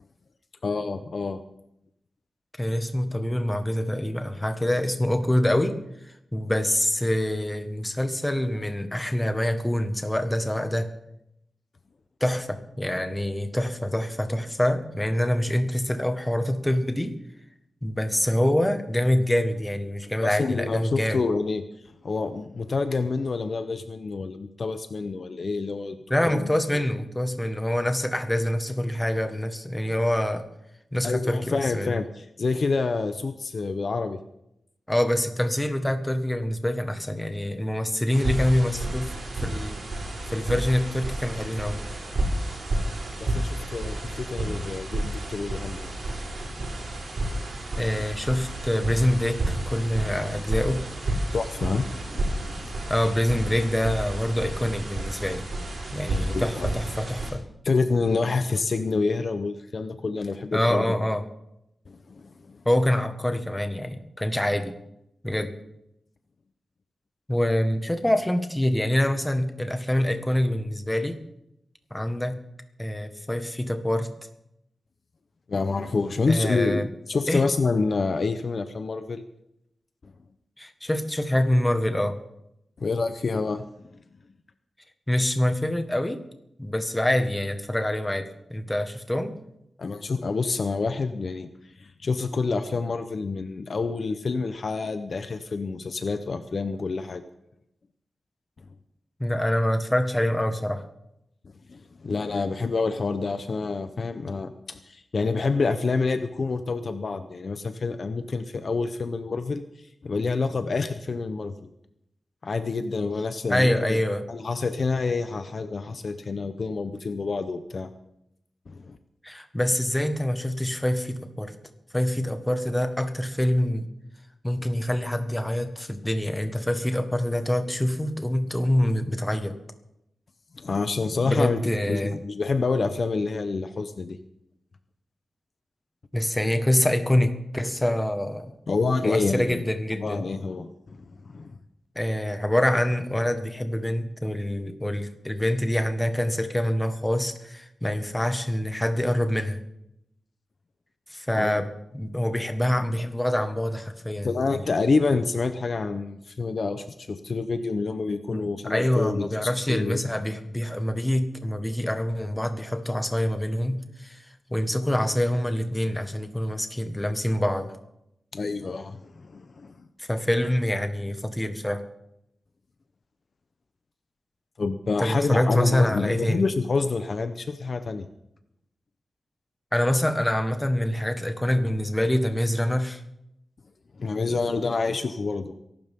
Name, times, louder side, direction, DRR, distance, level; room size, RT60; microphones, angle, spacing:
voice 1, 0.6-1.4 20.2-21.6 22.0-26.0 26.3-26.8 31.0-34.2 43.2-45.9 46.6-46.8 51.3-52.7 56.3-56.7 57.6-61.0 61.9-62.6 75.5-79.3 80.0-80.1 82.8-83.7 83.9-84.0 89.8-91.5 91.8-97.2 101.7-109.6 110.0-111.5 112.4-114.0 114.3-117.9 118.7-119.0 130.5-131.6 131.9-134.2 138.7-139.6 139.9-141.6 151.4-151.6 154.2-160.0 168.3-169.9 174.6-178.1 183.9-185.5, left 4 dB, 60° left, 10 dB, 0.8 m, -28 dB
voice 2, 2.6-5.7 6.0-10.9 12.2-17.1 17.8-21.2 26.1-30.4 30.9-31.9 34.9-39.1 39.4-39.8 40.3-41.8 47.8-50.8 52.9-55.5 55.9-57.4 60.5-61.2 62.6-64.7 65.2-65.5 67.3-71.2 71.9-72.4 72.8-74.1 76.3-76.8 77.3-77.4 80.6-82.2 85.1-86.2 86.6-89.4 99.2-100.8 113.5-114.2 119.2-121.5 121.9-123.9 124.4-129.6 131.2-132.2 136.1-138.5 139.0-140.2 141.9-149.6 151.1-154.7 158.3-164.2 164.5-167.7 170.0-171.9 175.0-176.4 179.7-183.0, left 1 dB, 10° left, 7 dB, 1.5 m, -25 dB
sound 1, 38.1-57.3, right 1 dB, 65° right, 6.5 m, -31 dB
23.0 x 12.0 x 3.7 m, 0.81 s
wide cardioid pair, 95°, 0 cm